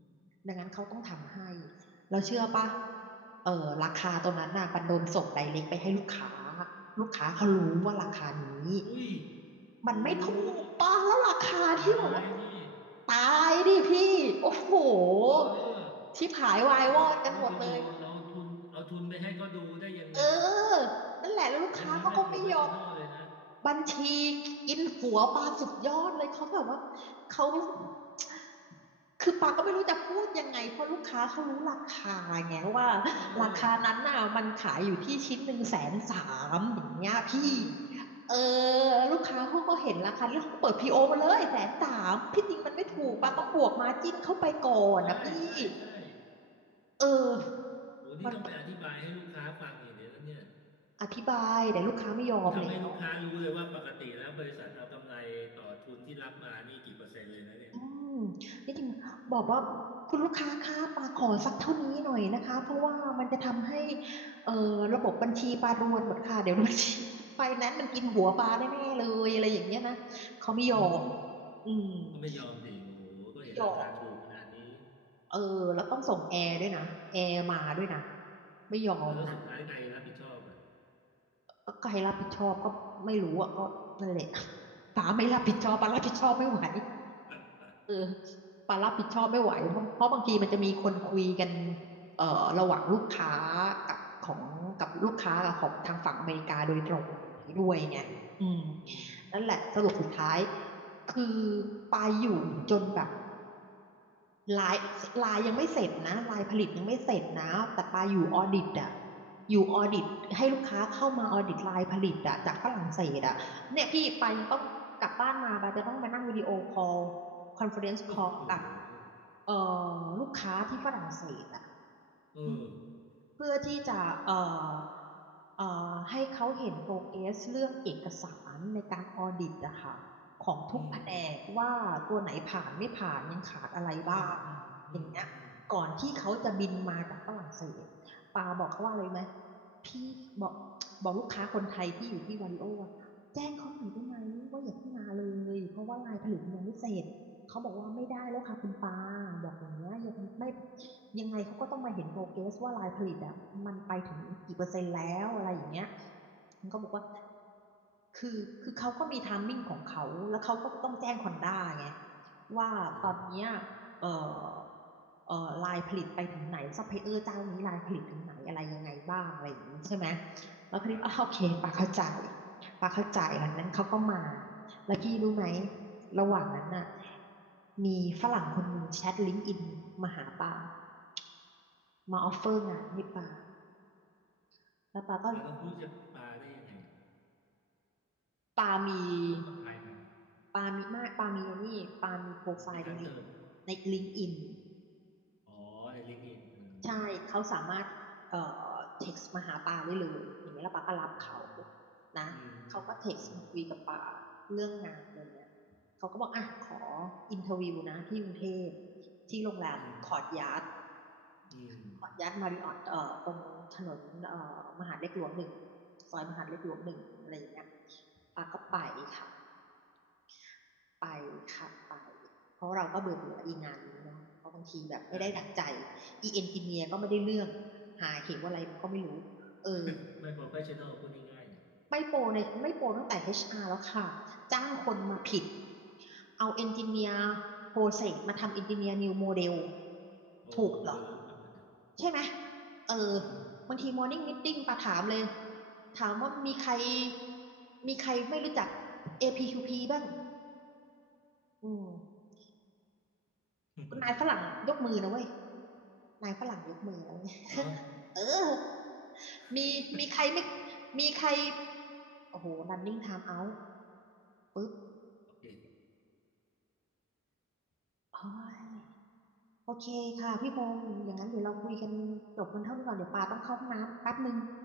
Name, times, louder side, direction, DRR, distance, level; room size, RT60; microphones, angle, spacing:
voice 1, 0.4-1.7 2.1-2.8 3.4-6.7 7.0-8.8 9.8-12.2 13.1-15.6 16.2-17.8 20.1-20.9 21.2-22.7 23.6-27.9 28.2-28.5 29.2-37.7 37.9-45.7 47.0-47.6 48.2-48.4 51.0-52.9 57.7-59.8 60.1-67.0 67.4-71.0 71.6-72.2 73.5-73.9 75.3-78.2 78.7-79.3 81.8-83.7 84.0-84.5 85.0-86.8 87.9-88.3 88.7-91.8 92.2-94.0 94.2-98.1 98.4-100.7 101.1-103.1 104.5-108.9 109.5-114.7 115.0-117.1 117.5-118.6 119.5-121.4 122.5-122.6 123.4-125.2 125.6-130.0 130.4-134.4 134.9-135.3 135.7-139.3 139.8-140.5 141.0-142.9 143.3-147.1 147.5-150.5 150.8-155.9 156.6-157.0 158.1-161.9 162.5-163.7 164.0-164.6 165.3-172.3 172.6-175.7 176.1-177.2 177.8-180.7 182.1-183.4 184.9-185.4 188.6-189.4 190.5-193.1 193.7-194.6 196.8-197.8 198.3-201.5 202.1-202.3 202.7-204.2 204.5-205.4 206.0-208.7 209.3-210.6 212.2-215.6 216.1-217.6 217.9-218.0 218.4-219.4 220.3-220.6 221.0-222.1 222.6-224.2 224.5-227.6 228.0-229.9 231.9-235.4 236.0-237.4 237.7-239.7 240.6-241.0 242.0-242.4 242.9-243.2 243.7-245.3 245.9-247.1 247.8-248.7 249.2-250.2 251.6-252.0 253.9-255.3 256.2-257.6 258.2-258.6 259.2-260.4 260.9-261.6 262.3-263.6 264.6-264.7 268.1-268.8 269.7-274.5, right 3 dB, 30° right, 6 dB, 0.4 m, -32 dB
voice 2, 8.8-9.3 9.9-10.7 11.8-12.8 15.3-15.9 16.9-20.3 21.7-23.4 33.2-33.7 37.3-37.7 42.9-43.4 45.0-46.1 48.0-50.5 52.4-57.8 70.7-71.1 72.1-74.8 79.1-80.6 87.3-87.7 97.9-98.2 98.8-99.2 113.1-113.3 118.1-119.0 122.3-122.8 130.7-131.1 134.0-135.6 139.9-140.0 162.9-163.1 170.9-171.1 185.3-186.9 189.6-190.1 192.6-193.3 195.5-196.9 201.2-201.5 202.3-202.8 203.2-203.4 209.7-210.0 211.4-212.0 225.1-225.4 229.7-231.6 240.4-241.7 243.1-243.5 253.8-254.0 257.5-257.8 259.4-260.0 265.4-265.6, left 2 dB, 70° left, 4 dB, 0.8 m, -44 dB
15.5 x 9.2 x 2.2 m, 2.8 s
head